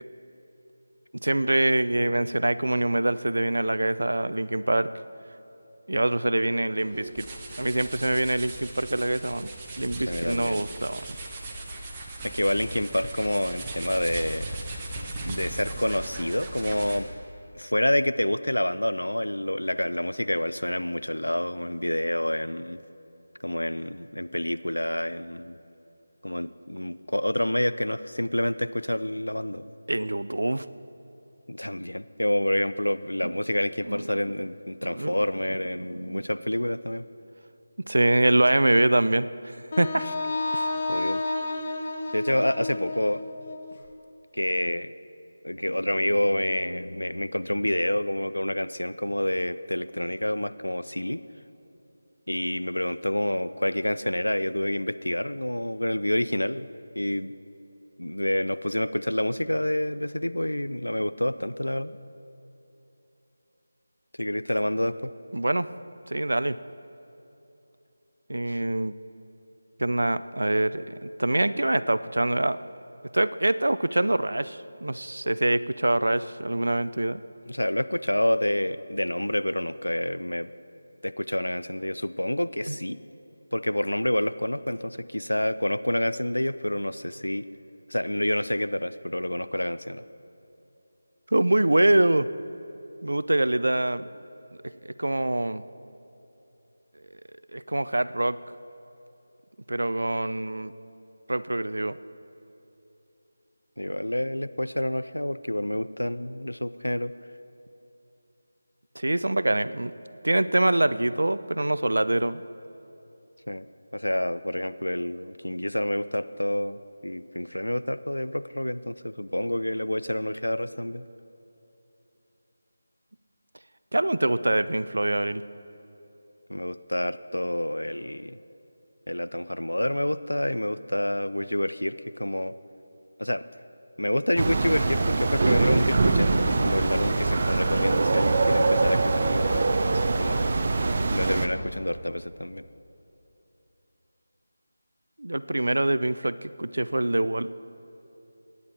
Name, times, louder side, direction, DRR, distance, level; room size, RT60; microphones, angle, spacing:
voice 1, 1.2-4.9 5.9-7.2 7.6-9.5 9.8-11.0 29.9-30.7 33.8-34.0 34.8-35.1 35.9-36.3 37.9-39.3 39.8-40.1 40.5-40.7 65.3-65.7 66.1-66.6 68.3-68.9 69.8-72.6 73.1-77.2 82.7-82.8 91.3-92.3 93.0-94.0 94.8-95.6 97.5-98.6 99.7-100.7 101.3-102.0 109.0-109.9 110.2-112.4 123.9-125.4 145.2-147.5, right 1 dB, 70° right, 15 dB, 0.5 m, -24 dB
sound 1, 6.8-17.2, right 2 dB, 20° right, 1.2 m, -38 dB
voice 2, 10.1-10.7 12.2-14.5 15.2-17.1 17.5-22.8 23.4-25.6 26.2-29.6 31.5-37.0 40.9-41.2 42.1-43.2 44.3-44.9 45.4-51.2 52.3-56.7 57.0-57.3 58.0-62.0 64.2-65.1 68.5-68.6 77.5-80.5 81.0-83.0 83.5-87.5 87.9-90.0 103.8-107.1 113.5-113.7 113.9-121.0 126.5-128.4 129.1-132.5 133.2-133.4 134.0-140.5 141.1-142.7, left 1 dB, 85° left, 14 dB, 0.5 m, -28 dB
Wind instrument woodwind instrument, 39.7-43.7, left 2 dB, 35° left, 0.9 m, -31 dB
sound 2, 134.4-141.5, right 3 dB, 40° right, 0.7 m, -23 dB
22.5 x 9.7 x 4.4 m, 3.0 s
figure-of-eight pair, 160°, 0 cm